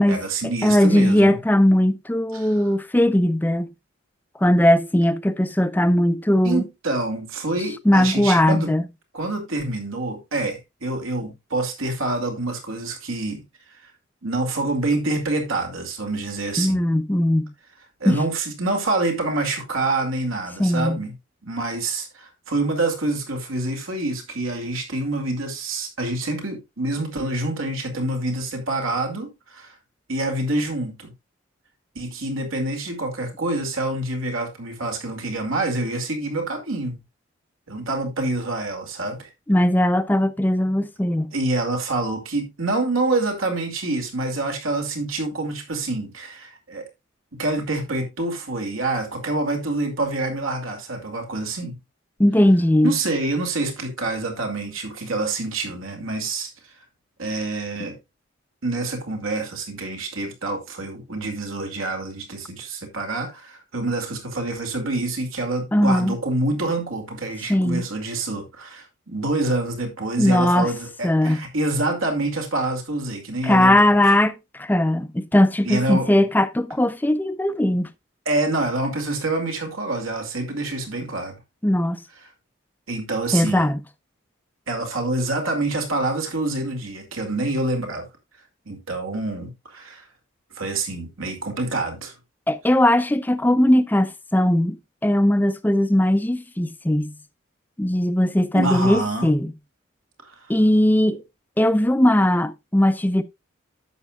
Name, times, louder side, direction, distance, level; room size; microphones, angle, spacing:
voice 1, 0.1-1.4 2.3-2.5 6.4-8.7 9.1-13.4 13.8-13.9 14.2-16.8 18.0-21.1 21.4-29.7 30.1-31.1 32.0-37.0 37.7-39.3 41.3-46.8 47.4-51.8 52.8-56.5 57.2-58.0 58.6-73.8 75.7-76.1 78.3-81.4 82.9-83.7 84.7-88.1 88.7-90.1 90.5-92.1 98.5-99.3 100.2-100.5, right 2 dB, 85° right, 2.4 m, -26 dB
voice 2, 0.6-3.7 4.4-6.6 7.9-8.8 16.6-17.5 18.1-18.2 20.6-21.0 39.5-41.3 52.2-53.0 65.7-66.1 67.5-67.9 70.2-70.7 71.0-71.4 73.4-77.9 81.6-82.0 83.3-83.8 92.5-97.1 97.8-99.5 100.5-101.2 101.6-103.2, left 1 dB, 10° left, 0.4 m, -19 dB
11.0 x 7.8 x 2.3 m
head